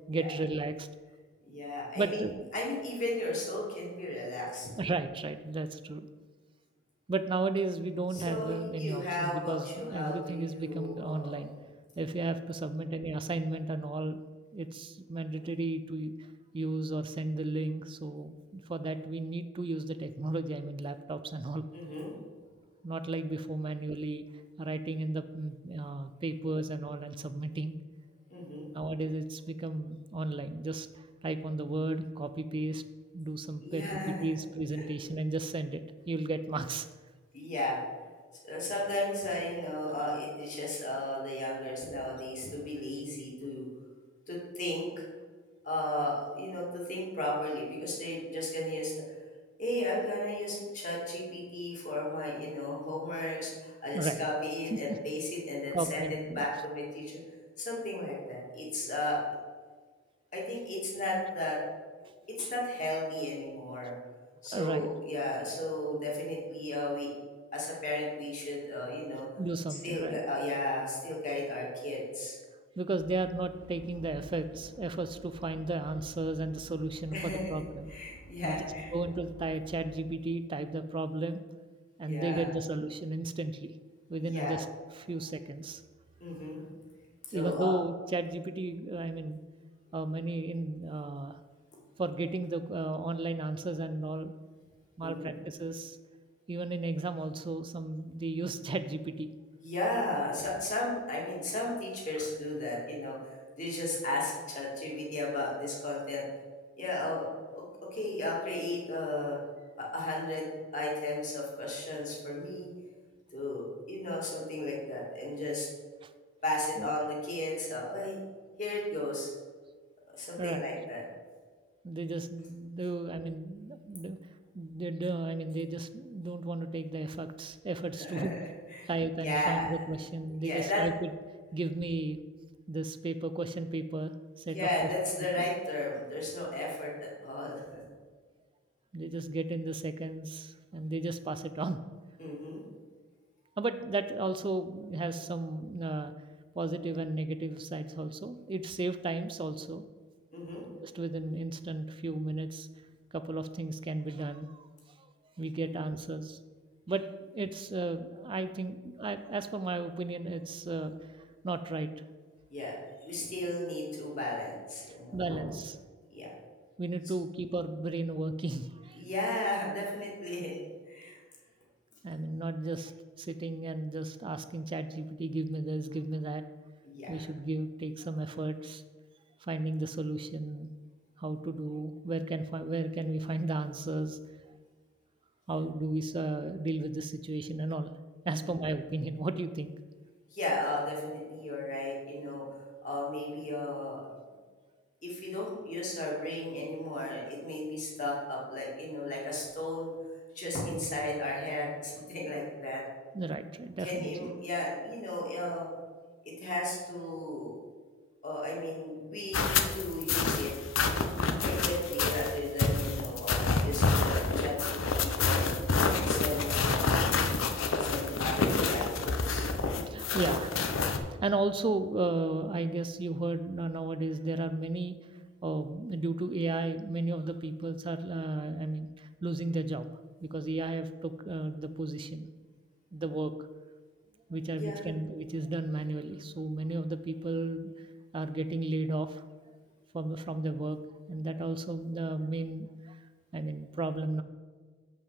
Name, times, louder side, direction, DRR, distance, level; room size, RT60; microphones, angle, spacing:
voice 1, 0.1-0.9 2.0-2.4 4.8-6.1 7.1-11.5 12.0-14.2 14.5-16.3 16.5-21.6 22.8-24.2 24.6-27.7 28.7-32.8 33.1-35.8 36.1-36.9 53.9-54.2 54.7-54.8 55.7-56.5 62.4-62.5 64.5-64.9 69.4-70.2 72.8-77.9 78.4-78.6 78.9-81.4 82.0-83.7 84.1-84.7 84.9-85.8 87.3-89.4 89.9-91.4 92.0-94.3 95.0-96.0 96.5-99.3 116.0-116.1 116.8-116.9 120.2-120.6 121.8-124.2 124.5-128.3 128.9-131.1 131.5-132.2 132.7-134.6 135.4-135.5 138.9-141.8 143.6-146.1 146.6-149.8 150.8-152.7 153.1-154.7 155.0-155.1 155.4-156.4 156.9-157.1 157.3-161.2 161.4-161.9 164.9-165.8 166.8-169.0 172.0-172.9 173.2-176.4 177.1-178.8 179.5-180.7 181.2-184.2 185.5-187.9 188.3-189.7 203.1-204.3 210.9-211.3 218.1-218.2 219.9-220.8 221.2-225.0 225.4-229.9 230.2-232.3 232.9-233.3 234.3-237.7 238.1-239.2 239.9-240.8 241.1-243.0 243.3-244.2, right 2 dB, 25° right, 12 dB, 0.3 m, -34 dB
voice 2, 1.4-2.2 2.5-4.7 8.1-11.5 21.7-22.1 28.3-28.7 33.6-34.4 34.8-34.9 37.3-37.8 38.4-43.7 44.3-45.0 45.6-48.9 49.6-57.2 57.6-59.2 60.3-61.6 62.4-63.9 64.4-67.1 67.5-69.3 69.8-72.4 77.1-77.5 77.9-78.9 82.1-82.5 84.3-84.6 86.2-86.6 87.3-87.7 95.0-95.3 99.6-106.2 106.8-107.6 107.9-109.4 109.8-110.5 110.7-112.7 113.3-115.7 116.4-118.2 118.6-119.3 120.2-121.0 128.0-128.4 128.7-128.9 129.2-129.8 130.4-130.8 134.5-137.6 142.2-142.6 150.3-150.6 162.5-162.8 163.0-165.4 166.1-166.3 168.9-170.6 170.9-171.2 176.9-177.2 190.3-192.4 192.8-194.0 195.0-199.9 200.3-202.8 203.8-205.7 206.2-207.6 208.2-210.5 211.4-215.5 216.1-217.1 217.8-219.5 234.6-234.9, left 1 dB, 40° left, -3 dB, 2.2 m, -35 dB
sound 1, 73.0-80.0, right 1 dB, 85° right, 2.1 m, -51 dB
sound 2, 209.3-221.0, left 4 dB, 85° left, 0.7 m, -28 dB
7.5 x 5.5 x 4.9 m, 1.5 s
head